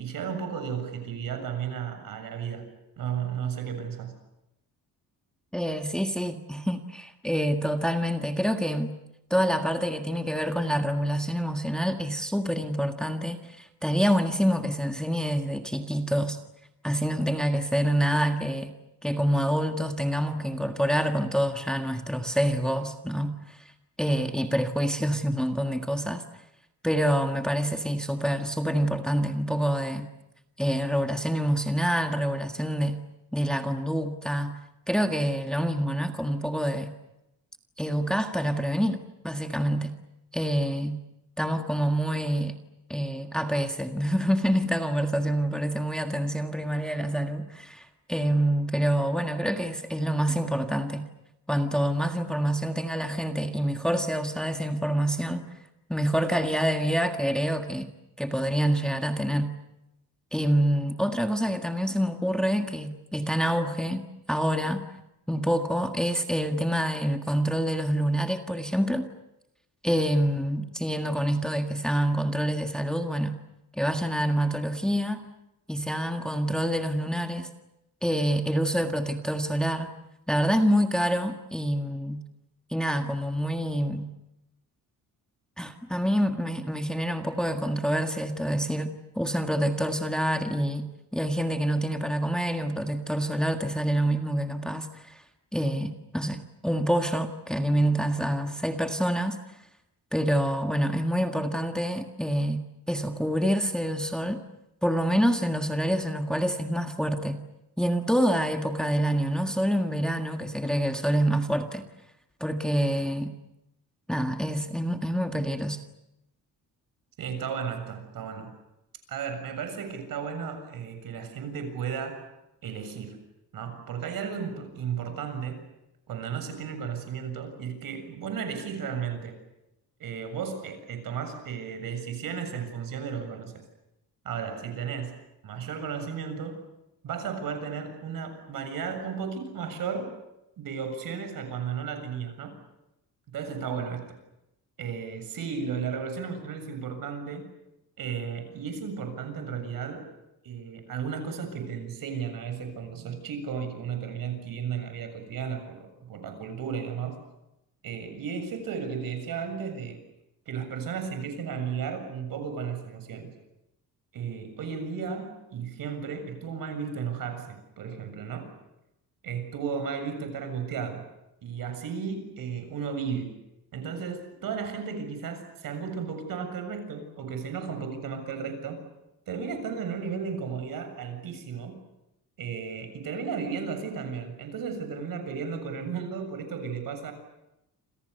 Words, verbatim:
y llevar un poco de objetividad también a, a la vida. No, no sé qué pensás. Eh, sí, sí, eh, totalmente. Creo que toda la parte que tiene que ver con la regulación emocional es súper importante. Estaría buenísimo que se enseñe desde chiquitos, así no tenga que ser nada que, que como adultos tengamos que incorporar con todos ya nuestros sesgos, ¿no? Eh, y prejuicios y un montón de cosas. Pero me parece, sí, súper, súper importante. Un poco de eh, regulación emocional, regulación de, de la conducta. Creo que lo mismo, ¿no? Es como un poco de educadas para prevenir, básicamente. Eh, estamos como muy eh, A P S en esta conversación, me parece muy atención primaria de la salud. Em, pero bueno, creo que es, es lo más importante. Cuanto más información tenga la gente y mejor sea usada esa información, mejor calidad de vida creo que, que podrían llegar a tener. Em, otra cosa que también se me ocurre, que está en auge ahora un poco, es el tema del control de los lunares, por ejemplo. Em, siguiendo con esto de que se hagan controles de salud, bueno, que vayan a dermatología y se hagan control de los lunares, eh, el uso de protector solar. La verdad es muy caro y, y nada, como muy... A mí me, me genera un poco de controversia esto de decir usen protector solar y, y hay gente que no tiene para comer y un protector solar te sale lo mismo que capaz, eh, no sé, un pollo que alimentas a seis personas, pero bueno, es muy importante eh, eso, cubrirse del sol, por lo menos en los horarios en los cuales es más fuerte y en toda época del año, no solo en verano que se cree que el sol es más fuerte, porque nada, es, es, mu- es muy peligroso. Sí, está bueno esto, está bueno. A ver, me parece que está bueno eh, que la gente pueda elegir, ¿no? Porque hay algo imp- importante cuando no se tiene conocimiento y es que vos no elegís realmente. Eh, vos eh, eh, tomás eh, decisiones en función de lo que conoces. Ahora, si tenés mayor conocimiento, vas a poder tener una variedad un poquito mayor de opciones a cuando no la tenías, ¿no? Entonces está bueno esto. Eh, sí, lo de la regulación emocional es importante eh, y es importante en realidad eh, algunas cosas que te enseñan a veces cuando sos chico y que uno termina adquiriendo en la vida cotidiana por, por la cultura y demás. Eh, y es esto de lo que te decía antes, de que las personas se empiecen a amigar un poco con las emociones. Eh, hoy en día y siempre estuvo mal visto enojarse, por ejemplo, ¿no? Estuvo mal visto estar angustiado. Y así eh, uno vive. Entonces, toda la gente que quizás se angustia un poquito más que el resto, o que se enoja un poquito más que el resto, termina estando en un nivel de incomodidad altísimo eh, y termina viviendo así también. Entonces se termina peleando con el mundo por esto que le pasa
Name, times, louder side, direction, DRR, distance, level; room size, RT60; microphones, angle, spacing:
voice 1, 0.0-2.7 3.0-4.2 117.2-118.6 119.1-122.3 122.6-123.2 123.5-125.6 126.1-129.3 130.0-133.5 134.2-135.2 135.4-136.6 137.0-140.1 140.6-142.6 143.3-144.1 144.8-147.5 148.0-150.0 150.4-157.2 157.8-160.0 160.5-163.3 164.1-168.5 169.2-171.1 171.4-173.4 173.7-178.8 179.3-181.8 182.4-187.1, right 6 dB, 65° right, 7 dB, 7.1 m, -34 dB
voice 2, 5.5-9.0 9.3-16.4 16.8-18.7 19.0-23.6 24.0-26.2 26.8-30.1 30.6-33.0 33.3-34.6 34.9-36.9 37.8-40.0 40.3-41.0 41.4-42.6 42.9-51.1 51.5-55.5 55.9-57.9 58.2-59.5 60.3-64.8 65.3-69.1 69.8-73.4 73.8-75.3 75.7-77.5 78.0-79.9 80.3-82.2 82.7-84.1 85.6-95.2 95.5-99.4 100.1-104.4 104.8-107.4 107.8-111.9 112.4-113.3 114.1-115.8, equal, ahead, 5 dB, 1.7 m, -27 dB
29.0 x 27.5 x 6.8 m, 0.88 s
cardioid pair, 145°, 36 cm